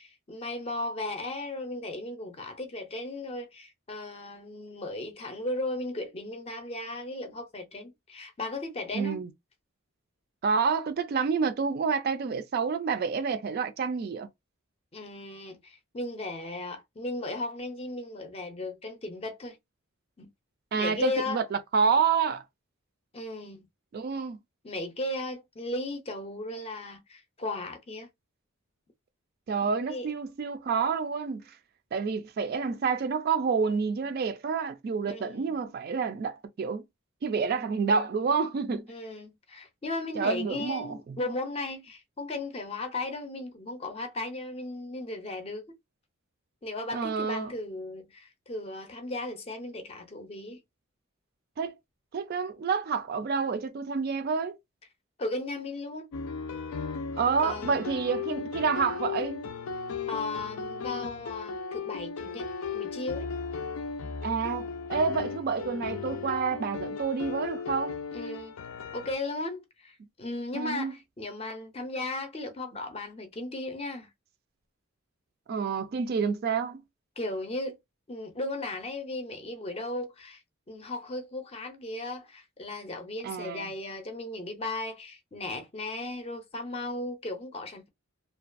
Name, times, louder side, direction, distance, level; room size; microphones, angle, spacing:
voice 1, 0.0-9.2 14.9-19.6 20.2-20.3 20.7-21.4 23.1-23.7 24.6-28.1 29.6-30.1 35.1-35.6 38.9-45.8 46.6-50.6 55.2-56.1 57.4-57.8 60.1-62.5 62.7-63.3 68.1-68.5 68.9-74.1 77.2-77.8 78.1-80.4 80.7-87.9, left 2 dB, 30° left, 0.5 m, -36 dB
voice 2, 8.9-9.3 10.4-14.3 20.7-22.4 23.9-24.4 29.5-31.4 31.9-36.8 37.2-38.8 40.1-41.0 46.9-47.5 51.6-51.7 52.1-54.6 57.2-59.5 64.2-68.0 70.5-70.9 75.5-76.8 83.2-83.7, right 5 dB, 45° right, 0.3 m, -28 dB
sound 1, 56.1-69.1, left 5 dB, 80° left, 0.4 m, -36 dB
2.4 x 2.2 x 2.4 m
head